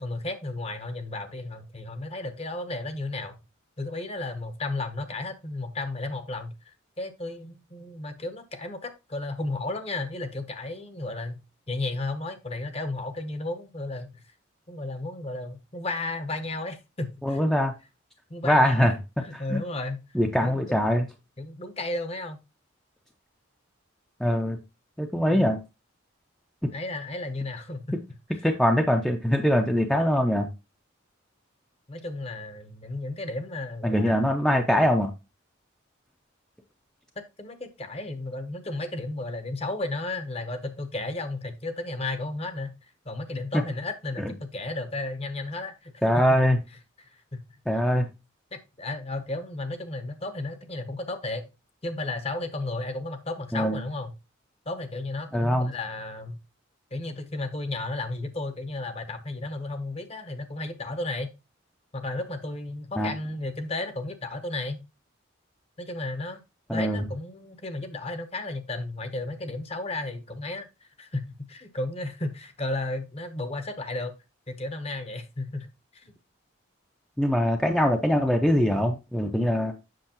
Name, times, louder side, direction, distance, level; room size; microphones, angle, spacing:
voice 1, 0.0-3.4 3.8-11.4 11.7-14.1 14.7-17.4 18.3-18.9 19.4-20.0 20.4-20.8 21.4-22.4 25.3-25.5 26.7-27.9 28.3-28.4 31.9-34.2 37.2-42.8 43.0-46.6 47.0-47.4 48.5-51.5 51.8-54.1 54.7-56.4 56.9-61.3 61.9-64.8 65.8-66.4 66.7-74.1 74.5-75.7 75.9-76.1, left 2 dB, 30° left, 0.8 m, -33 dB
voice 2, 17.2-17.7 18.4-18.9 19.3-19.6 20.1-21.1 24.2-24.6 25.0-25.6 26.6-26.7 27.9-28.0 28.4-30.5 33.8-35.1 43.5-43.6 44.2-44.3 46.0-46.6 47.7-48.1 53.5-53.8 55.3-55.7 63.0-63.1 66.7-67.1 77.2-79.7, equal, 5° left, 0.5 m, -23 dB
7.7 x 6.3 x 2.9 m
head